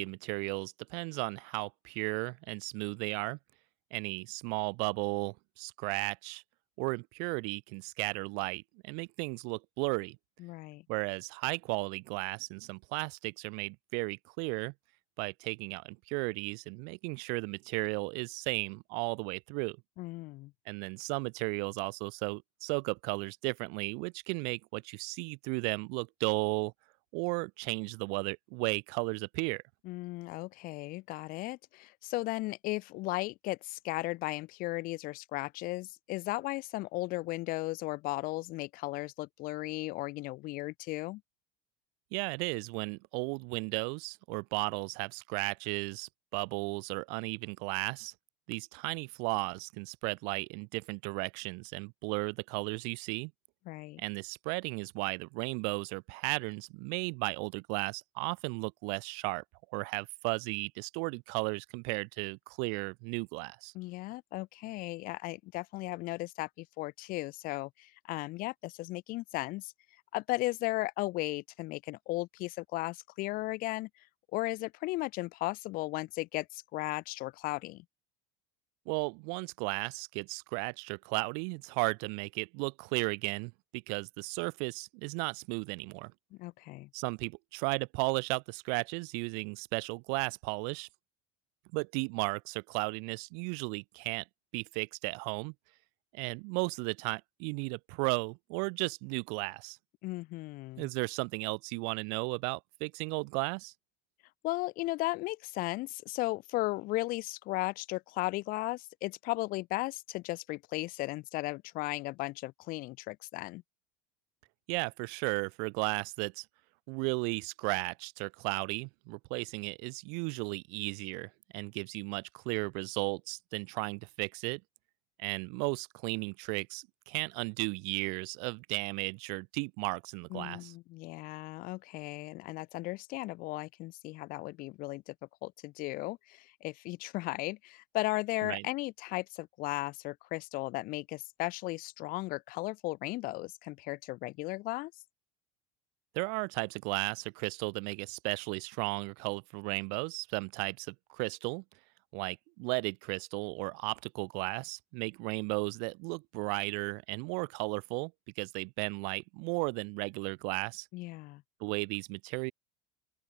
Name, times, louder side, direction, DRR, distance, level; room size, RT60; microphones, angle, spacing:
voice 1, 0.0-3.4 3.9-6.4 6.8-10.2 10.9-14.7 15.2-19.8 20.7-26.7 27.1-29.6 42.1-48.1 48.5-53.3 54.0-59.4 59.7-63.7 78.9-86.1 86.9-90.9 91.7-94.2 94.5-95.5 96.1-99.8 100.8-103.7 114.7-116.4 116.9-124.6 125.2-130.7 138.4-138.7 146.1-151.6 152.1-160.9 161.6-162.5, right 40 dB or more, 65° right, 1.3 m, -35 dB
voice 2, 10.4-10.8 20.0-20.5 29.9-41.2 53.7-54.0 63.7-69.7 70.1-73.9 74.3-77.8 86.4-86.9 100.0-100.9 104.4-113.6 130.3-135.1 135.4-144.9 160.9-161.4, left 20 dB, 55° left, 2.1 m, -36 dB
open air
supercardioid pair, 115°, 17 cm